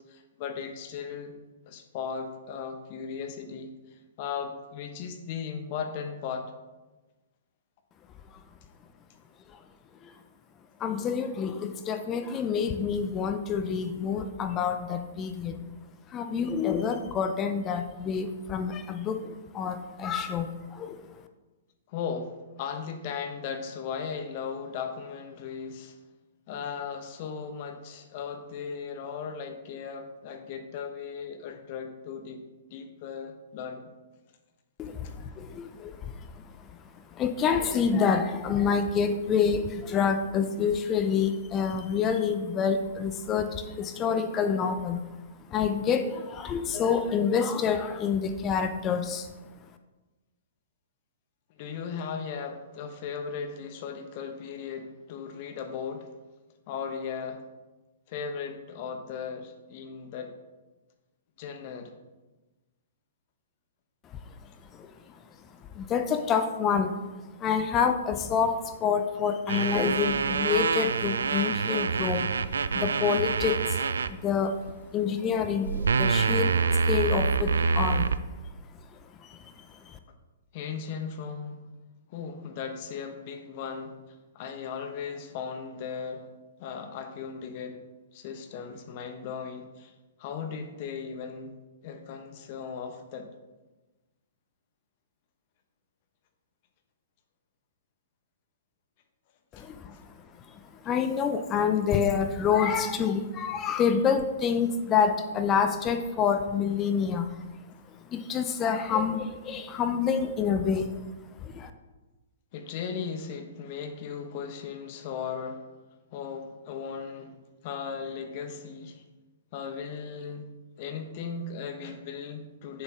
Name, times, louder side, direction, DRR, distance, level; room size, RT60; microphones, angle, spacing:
voice 1, 0.0-1.3 1.7-3.7 4.2-6.5 21.9-26.0 26.5-32.4 32.7-33.9 35.0-35.2 51.6-56.1 56.7-57.4 58.1-60.4 61.4-61.9 80.5-81.7 82.1-84.0 84.3-86.3 86.6-87.8 88.1-89.9 90.2-91.5 91.8-93.3 99.6-99.7 112.5-115.7 116.1-117.4 117.6-119.0 119.5-120.5 120.8-122.8, left 6 dB, 45° left, 6 dB, 1.1 m, -37 dB
voice 2, 10.8-15.6 16.1-21.0 34.8-36.7 37.1-45.0 45.5-49.3 64.7-65.1 65.7-67.0 67.3-74.6 74.9-78.1 79.2-80.0 99.5-100.0 100.5-107.4 108.1-111.1 111.4-111.7, left 6 dB, 25° left, 8 dB, 0.6 m, -28 dB
sound 1, 69.5-74.1 74.6-74.9 75.6-78.2, right 5 dB, 75° right, 0.4 m, -26 dB
8.1 x 7.3 x 3.8 m, 1.2 s
hypercardioid pair, 120°, 0 cm